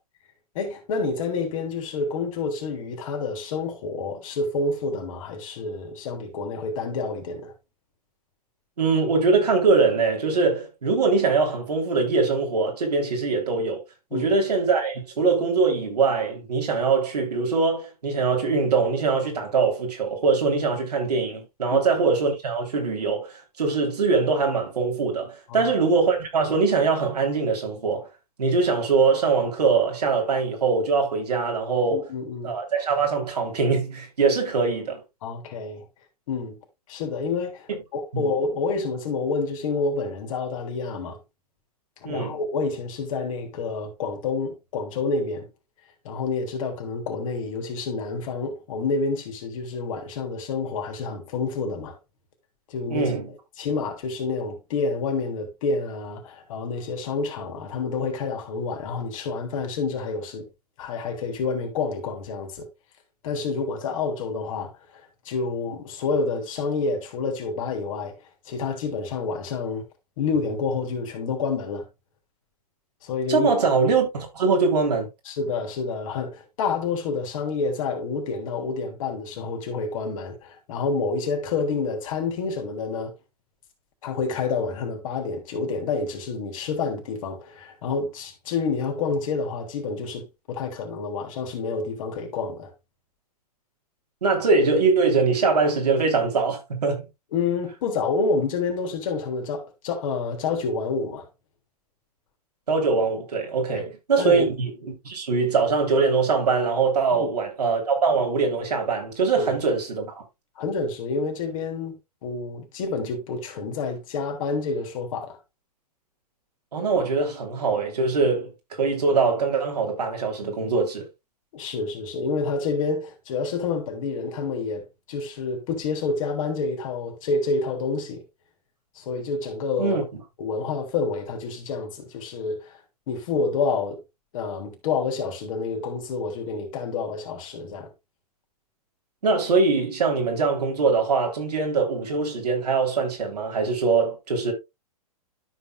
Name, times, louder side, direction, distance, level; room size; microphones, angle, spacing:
voice 1, 0.5-7.5 14.1-14.3 21.7-21.8 25.5-25.7 31.9-32.5 35.2-35.8 36.3-36.6 36.9-41.2 42.0-45.4 46.0-52.0 52.7-53.1 53.6-60.5 60.8-62.7 63.2-64.7 65.2-68.2 68.5-69.8 70.2-71.8 73.0-73.5 75.3-83.1 84.0-92.7 97.3-101.3 103.7-103.9 104.2-104.5 107.1-107.3 109.4-109.5 110.6-111.9 112.2-115.4 121.5-128.2 129.0-130.0 130.4-132.8 133.1-134.0 134.3-137.9, left 4 dB, 55° left, 3.3 m, -28 dB
voice 2, 8.8-13.8 14.1-28.1 28.4-32.1 32.4-35.0 37.7-37.8 38.1-38.3 42.0-42.4 52.9-53.3 73.3-75.1 94.2-97.0 102.7-110.1 116.7-121.0 129.8-130.2 139.2-144.5, right 4 dB, 80° right, 3.4 m, -22 dB
13.0 x 6.0 x 2.3 m
hypercardioid pair, 115°, 20 cm